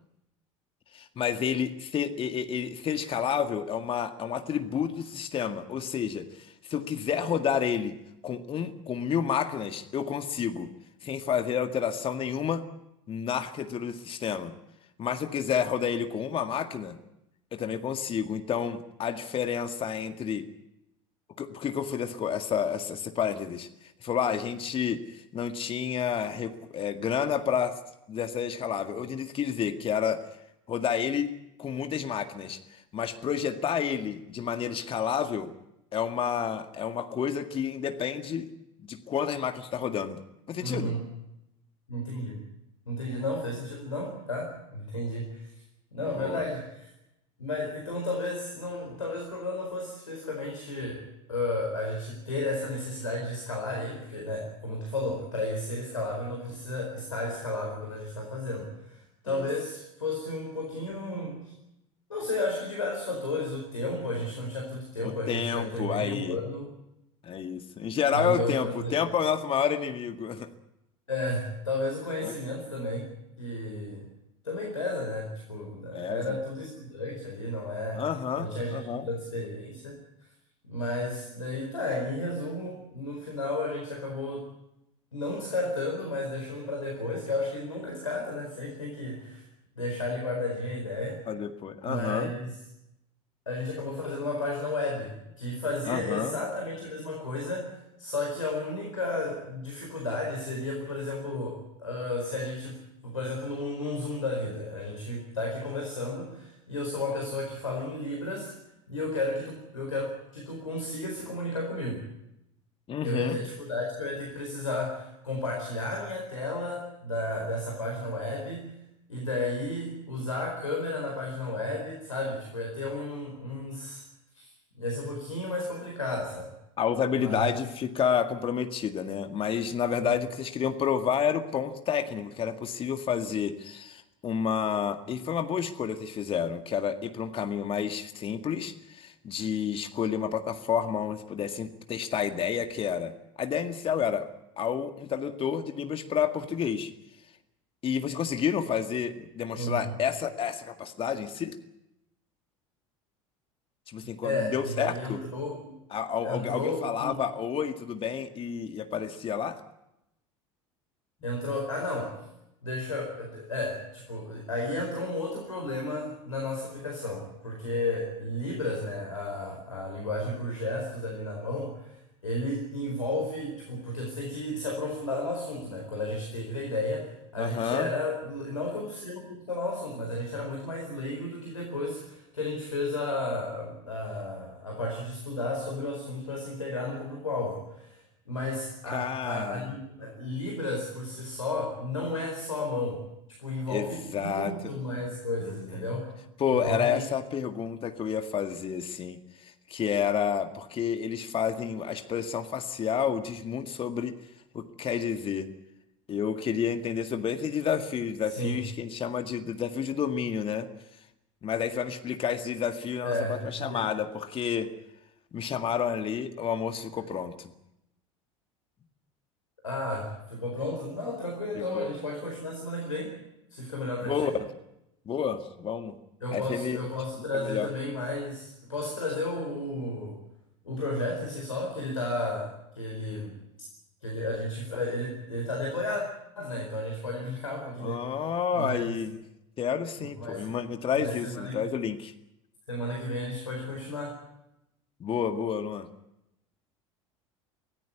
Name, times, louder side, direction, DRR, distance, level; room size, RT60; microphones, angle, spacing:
voice 1, 0.9-8.0 8.2-10.7 11.0-12.7 13.1-14.5 15.0-17.0 17.5-20.5 21.4-23.7 24.0-27.8 28.1-30.2 30.7-31.3 31.6-32.6 32.9-35.5 35.9-38.5 38.8-40.2 40.5-41.0 46.1-46.5 59.3-59.5 65.0-66.4 67.2-70.5 72.2-72.4 75.9-76.4 77.9-79.1 91.3-92.3 95.9-96.4 112.9-113.4 126.8-144.3 144.6-146.9 147.8-151.6 153.9-155.2 155.9-159.6 177.4-177.9 188.9-189.7 193.7-194.7 195.4-195.9 196.4-204.2 204.5-205.5 206.1-210.7 211.4-214.7 215.3-217.5 221.6-221.9 224.0-224.3 225.1-226.0 226.3-226.8 227.3-227.7 237.8-239.2 239.6-242.1 245.0-245.9, left 8 dB, 35° left, 8 dB, 2.0 m, -30 dB
voice 2, 40.6-41.0 41.9-42.4 42.9-45.5 45.9-46.9 47.4-51.0 51.3-61.5 62.1-66.7 68.1-69.0 71.1-73.0 73.4-74.1 74.4-78.0 78.4-80.0 80.6-84.5 85.1-89.5 89.8-91.2 91.8-92.5 93.5-108.5 108.9-112.0 113.0-118.8 119.1-124.0 124.3-126.5 127.1-127.5 130.0-130.2 149.5-149.9 154.2-155.7 156.2-157.2 161.2-162.1 162.6-193.1 193.4-196.1 196.5-197.0 208.3-208.6 213.0-213.8 219.6-223.2 223.5-224.3 226.2-230.2 230.6-233.3 234.0-236.0 236.4-238.0 238.5-238.9 240.0-240.5 240.9-241.7 242.7-244.2, left 2 dB, 80° left, 1 dB, 4.5 m, -33 dB
24.5 x 16.0 x 9.6 m, 0.86 s
figure-of-eight pair, 70°, 17 cm